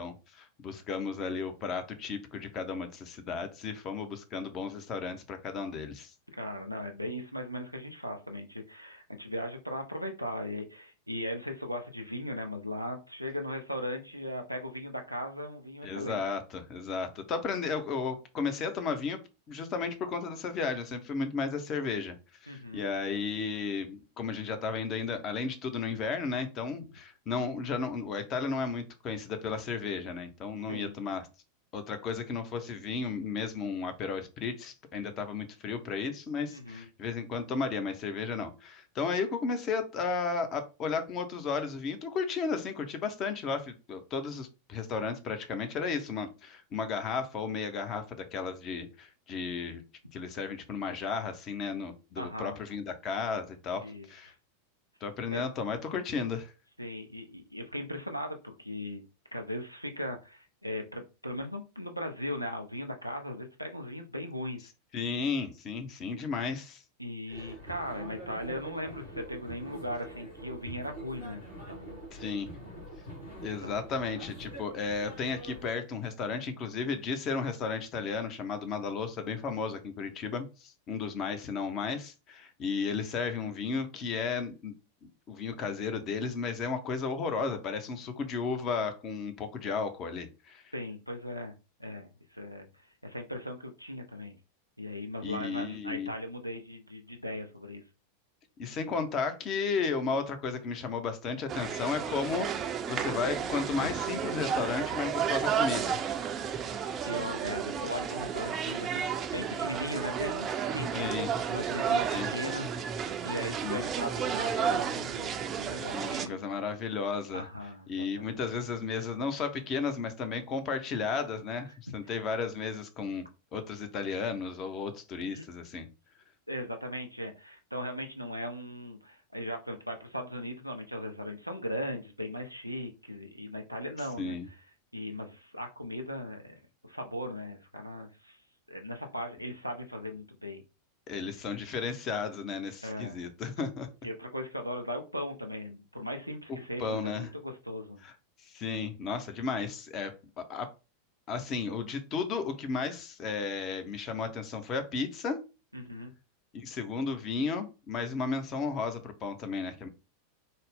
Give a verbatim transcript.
buscamos ali o prato típico de cada uma dessas cidades e fomos buscando bons restaurantes para cada um deles. Cara, não, é bem isso mais ou menos que a gente faz também. A gente, a gente viaja para aproveitar. E, e eu não sei se tu gosta de vinho, né? Mas lá tu chega no restaurante, eh, pega o vinho da casa, o vinho é excelente. Exato, exato. Eu, tô aprendendo, eu, eu comecei a tomar vinho justamente por conta dessa viagem. Eu sempre fui muito mais da cerveja. E Uhum. aí, como a gente já estava indo ainda, além de tudo, no inverno, né? Então, não, já não, a Itália não é muito conhecida pela cerveja, né? Então, não ia Sim. tomar outra coisa que não fosse vinho, mesmo um Aperol Spritz. Ainda estava muito frio para isso, mas Uhum. de vez em quando tomaria, mas cerveja não. Então, aí que eu comecei a, a- a olhar com outros olhos o vinho. Tô curtindo, assim, curti bastante lá. Fi- Todos os restaurantes praticamente era isso, uma, uma garrafa ou meia garrafa daquelas de de que eles servem tipo numa jarra assim, né, no, do próprio Aham. vinho da casa e tal. Isso. Tô aprendendo a tomar e tô curtindo. Sim, e, e eu fiquei impressionado porque, porque às vezes fica, é, pra- pelo menos no, no Brasil, né? O vinho da casa, às vezes pega uns vinhos bem ruins. Sim, sim, sim, demais. E, cara, na Itália eu não lembro de ter pego nenhum lugar assim que o vinho era ruim, né? Sim, exatamente. Tipo, é, eu tenho aqui perto um restaurante, inclusive diz ser um restaurante italiano chamado Madalosso, bem famoso aqui em Curitiba, um dos mais, se não o mais. E eles servem um vinho que é o vinho caseiro deles, mas é uma coisa horrorosa, parece um suco de uva com um pouco de álcool ali. Sim, pois é, é, isso é, essa é a impressão que eu tinha também. E aí, mas lá na, na E Itália eu mudei de, de, de ideia sobre isso. E sem contar que uma outra coisa que me chamou bastante a atenção é como você vai, quanto mais simples o restaurante, mais gostosa a comida. Sim, sim, uma coisa maravilhosa. Aham, E exatamente. muitas vezes as mesas não só pequenas, mas também compartilhadas, né? Sentei várias mesas com outros italianos ou outros turistas, assim. Exatamente, é. Então realmente não é um. Aí já quando tu vai para os Estados Unidos, normalmente os restaurantes são grandes, bem mais chiques, e na Itália não, né? Sim, E, mas a comida, é, o sabor, né? Os caras, é, nessa parte, eles sabem fazer muito bem. eles são diferenciados, né, nesse É, esquisito. e outra coisa que eu adoro lá é o pão também. Por mais simples O que seja, pão, mas é né? muito gostoso. Sim, nossa, demais. É, a- a- assim, o de tudo, o que mais é, me chamou a atenção foi a pizza, Uhum. e segundo o vinho, mas uma menção honrosa pro pão também, né? Que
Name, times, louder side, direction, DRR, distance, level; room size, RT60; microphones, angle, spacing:
voice 1, 0.0-6.1 15.8-19.2 19.5-22.2 22.4-31.3 31.7-49.8 50.1-54.3 55.0-56.5 64.9-66.8 67.4-67.5 72.1-72.5 73.4-84.7 85.0-90.6 95.2-96.1 98.6-106.0 110.9-111.3 112.1-112.3 113.6-113.9 115.9-117.5 117.9-123.2 123.5-125.9 134.2-134.5 141.1-143.9 146.5-147.3 148.0-148.1 148.5-150.7 151.3-155.4 156.5-159.9, left 5 dB, 35° left, 8 dB, 0.6 m, -34 dB
voice 2, 6.4-16.2 22.5-22.8 30.7-30.9 36.5-36.9 52.2-52.6 53.8-54.1 55.3-55.4 56.8-59.0 59.3-64.7 67.0-72.0 73.6-73.7 90.7-91.5 91.8-92.7 93.0-94.4 94.8-97.8 107.0-109.0 109.3-111.1 111.5-112.7 113.2-116.6 117.3-118.4 125.3-125.4 126.5-134.6 134.9-138.4 138.7-140.6 142.8-143.2 144.0-148.0 155.7-156.1, left 1 dB, 90° left, 5 dB, 0.5 m, -38 dB
sound 1, 67.3-75.7, right 1 dB, 65° left, 2.1 m, -45 dB
sound 2, 101.5-116.3, right 7 dB, 25° right, 0.4 m, -32 dB
3.9 x 2.0 x 3.5 m, 0.30 s
figure-of-eight pair, 90°, 0 cm